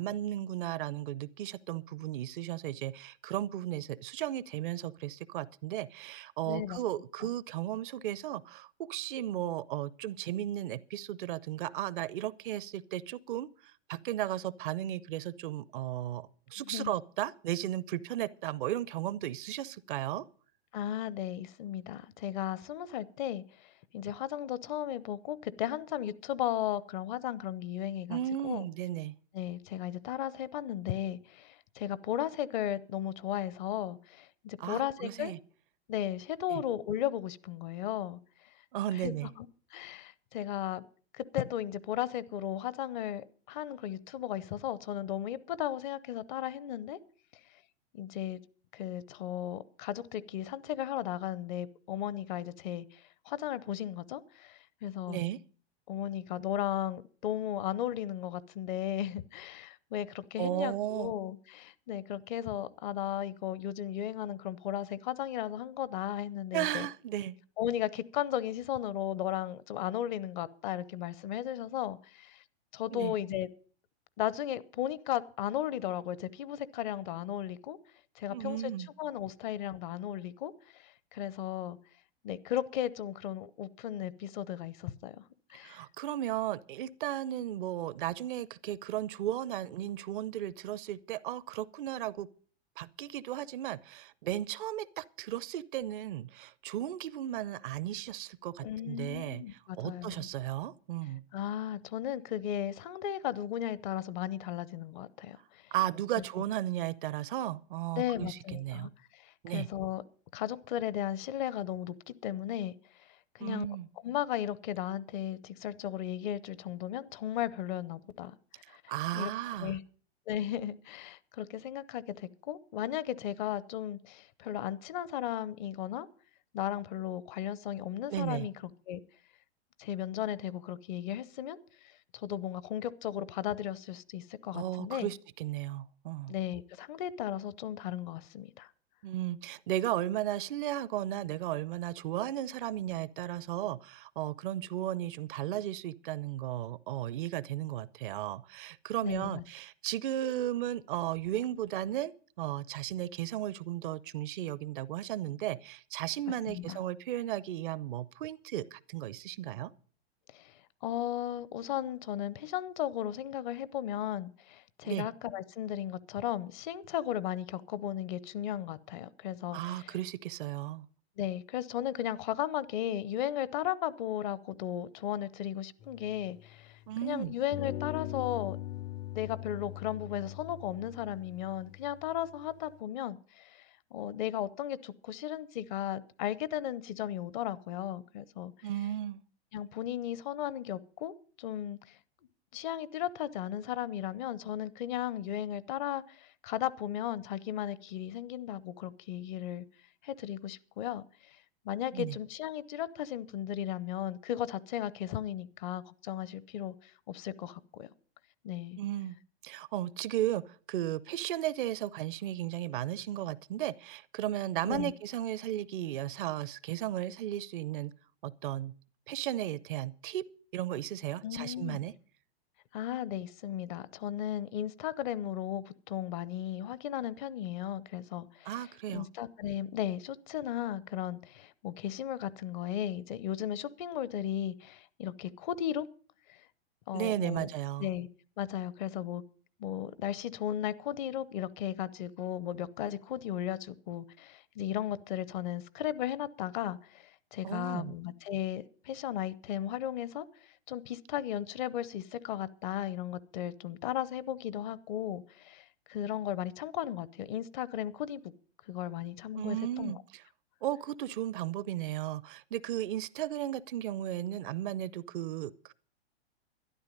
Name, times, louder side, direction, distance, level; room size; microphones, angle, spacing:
voice 1, 0.0-20.3 28.1-29.1 34.6-35.4 36.5-36.6 38.7-39.3 55.1-55.4 60.4-61.1 66.5-67.4 72.9-73.1 78.3-78.9 85.6-92.3 92.8-99.4 99.8-101.2 105.7-108.9 109.4-109.7 113.4-113.9 118.7-119.8 128.1-128.5 134.5-136.3 139.0-152.1 152.4-159.7 164.8-165.1 169.5-170.9 176.9-177.3 188.6-189.2 201.9-202.2 208.8-209.2 209.4-217.9 218.2-218.7 219.1-220.2 220.5-221.9 228.5-229.1 236.9-237.9 247.4-248.0 259.4-260.2 260.6-265.7, right 13 dB, 50° right, 0.6 m, -35 dB
voice 2, 6.4-6.8 16.6-16.9 20.7-28.6 29.3-35.3 35.9-38.2 38.9-40.8 41.1-47.0 47.9-48.4 48.7-55.2 55.9-66.9 67.6-72.4 72.7-73.5 74.2-77.8 78.2-78.7 79.0-81.8 82.2-85.2 85.5-85.8 98.6-100.3 101.3-105.7 106.2-106.3 108.0-110.0 110.3-112.8 113.0-113.1 113.3-113.7 114.0-118.3 118.7-118.8 119.1-119.3 119.6-119.8 120.3-126.1 126.5-128.5 128.9-129.0 129.8-131.6 132.1-135.1 136.3-138.7 149.0-149.4 156.5-156.8 160.3-169.9 171.2-178.6 179.1-183.6 183.9-188.5 189.5-192.0 192.5-199.6 200.0-201.4 201.6-207.9 208.4-208.8 214.6-214.9 221.2-221.8 222.7-228.5 228.9-235.9 236.3-236.4 236.9-237.5 237.8-238.1 238.4-239.2 239.6-250.2 250.7-258.2 258.7-259.9, left 11 dB, 45° left, 0.8 m, -35 dB
sound 1, 175.8-177.0 177.5-182.7, left 15 dB, 25° left, 0.5 m, -42 dB
12.5 x 11.0 x 5.2 m
hypercardioid pair, 110°, 32 cm